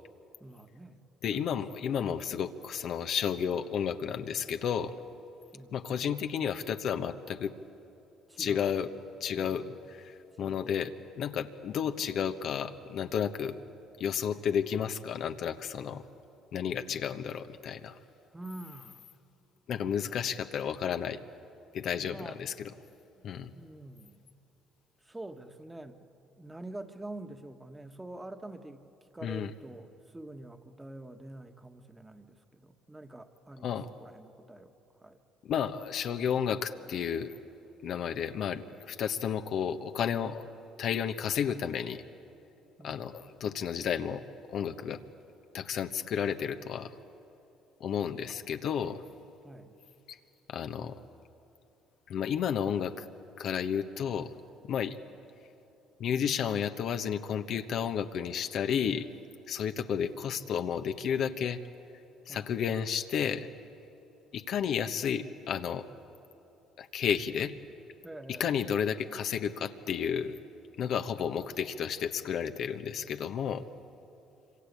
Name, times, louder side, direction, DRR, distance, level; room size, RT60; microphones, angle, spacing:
voice 1, 0.4-2.0 5.5-5.8 8.3-8.8 9.3-9.7 10.3-10.7 18.3-19.1 22.0-22.5 23.2-23.3 23.5-24.3 25.0-26.1 26.4-28.9 29.1-35.2 42.8-43.2 49.4-49.8 62.3-62.5 68.0-68.5, right 2 dB, 15° right, 7 dB, 1.7 m, -46 dB
voice 2, 1.2-4.9 5.7-7.5 8.4-8.9 9.2-9.6 10.0-13.6 14.0-16.0 16.5-18.0 19.7-21.2 21.7-22.5 23.2-23.5 29.2-29.5 33.6-33.9 35.4-37.3 37.8-40.4 40.8-42.0 42.8-44.2 44.5-45.0 45.5-46.9 47.8-49.0 50.1-50.2 50.5-50.9 52.1-53.1 53.4-54.3 54.6-55.0 56.0-59.1 59.5-61.6 62.3-63.5 64.3-65.8 66.8-67.5 68.4-70.4 70.8-73.7, left 8 dB, 60° left, 7 dB, 1.2 m, -32 dB
26.5 x 25.5 x 8.6 m, 2.8 s
hypercardioid pair, 55°, 0 cm